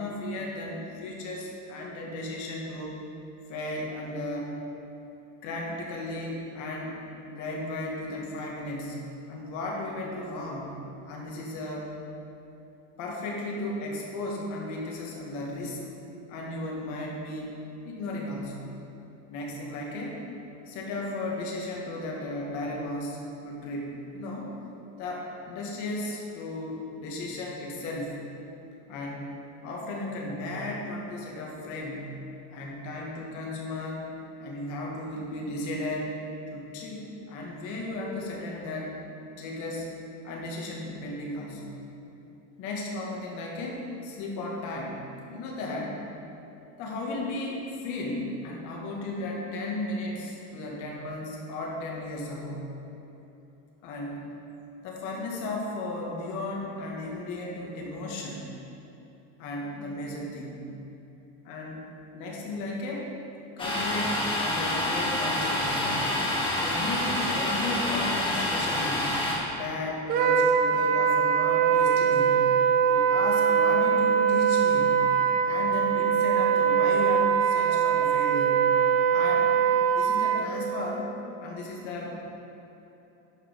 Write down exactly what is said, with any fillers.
of fear than futures and the decision to fail and uh, critically and right by to that five minutes and what we went wrong and this is a perfectly to expose and weaknesses and the risk and your mind be ignoring also. Next thing like a set of uh, decision to that uh, dilemmas to trip. You know the industries to decision itself and often you can add on to set of frame and time to consumer and you have to will be decided to trick and where you have to set that triggers and decision pending also. Next common thing like a sleep on time. You know that the how will be feel and about you that ten minutes to the ten months or ten years ago. And the furnace of uh, beyond and immediate emotion and the major thing. And next thing like a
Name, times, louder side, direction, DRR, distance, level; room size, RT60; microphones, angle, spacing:
voice 1, 0.0-3.0 3.5-4.5 5.4-7.0 7.3-9.0 9.3-10.8 11.1-12.0 13.0-15.8 16.3-17.6 17.9-18.7 19.3-20.2 20.7-23.2 23.4-24.5 25.0-28.2 28.9-29.3 29.6-32.2 32.5-34.1 34.4-36.2 36.5-39.0 39.4-39.9 40.2-41.7 42.6-45.0 45.3-46.0 46.8-52.7 53.8-54.2 54.8-58.4 59.4-60.7 61.4-63.1 63.6-66.2 66.6-69.2 69.5-72.5 72.9-75.1 75.4-78.7 79.1-79.5 80.0-82.3, left 2 dB, 55° left, -2 dB, 1.8 m, -35 dB
Domestic sounds home sounds, 63.6-69.4, left 1 dB, 15° left, 1.6 m, -27 dB
Wind instrument woodwind instrument, 70.1-80.5, right 7 dB, 25° right, 0.4 m, -22 dB
11.0 x 5.0 x 5.2 m, 3.0 s
cardioid pair, 170°, 36 cm